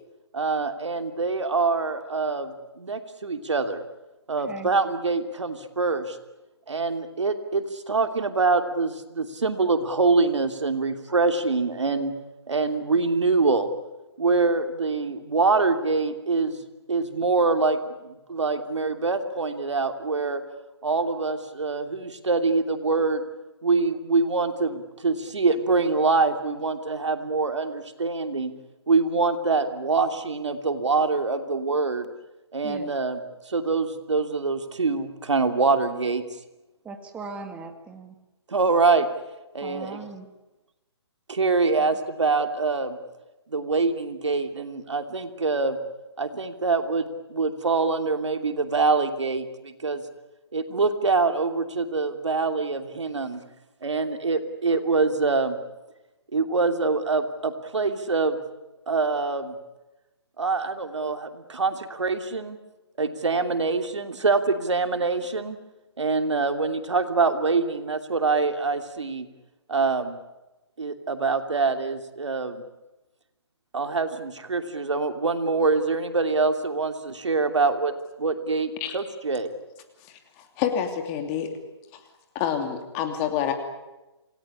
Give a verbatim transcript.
uh, and they are uh, next to each other. Uh, okay. Fountain Gate comes first, and it it's talking about this the symbol of holiness and refreshing and and renewal, where the water gate is is more like like Mary Beth pointed out, where all of us uh, who study the Word, we we want to, to see it bring life. We want to have more understanding. We want that washing of the water of the Word. And yes. uh, so those those are those two kind of water gates. That's where I'm at then. All right. And um, Carrie asked about uh, the waiting gate, and I think uh, I think that would, would fall under maybe the valley gate, because it looked out over to the valley of Hinnom, and it it was uh, it was a, a, a place of uh, I don't know, consecration, examination, self-examination, and uh, when you talk about waiting, that's what I I see um, it, about that is. Uh, I'll have some scriptures. I want one more. Is there anybody else that wants to share about what what gate? Coach Jay. Hey, Pastor Candy. Um, I'm so glad I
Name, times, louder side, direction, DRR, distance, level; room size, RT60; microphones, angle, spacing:
voice 1, 0.3-3.8 4.3-6.2 6.7-12.1 12.5-13.7 14.2-16.6 16.9-20.4 20.8-23.2 23.6-28.5 28.9-32.1 32.5-33.2 33.5-36.2 38.5-39.1 39.5-40.0 41.3-43.0 43.5-45.8 46.2-50.0 50.5-53.4 53.8-55.6 56.3-58.4 58.9-59.5 60.4-62.6 63.0-65.6 66.0-69.3 69.7-70.2 70.8-72.6 73.7-77.9 78.2-79.5, right 4 dB, 90° right, 7 dB, 2.9 m, -24 dB
voice 2, 36.8-38.1 39.6-40.3, right 4 dB, 10° right, 5 dB, 2.0 m, -38 dB
voice 3, 80.4-81.5 82.3-83.5, left 9 dB, 20° left, 6 dB, 2.8 m, -27 dB
28.0 x 18.0 x 9.9 m, 1.1 s
hypercardioid pair, 155°, 15 cm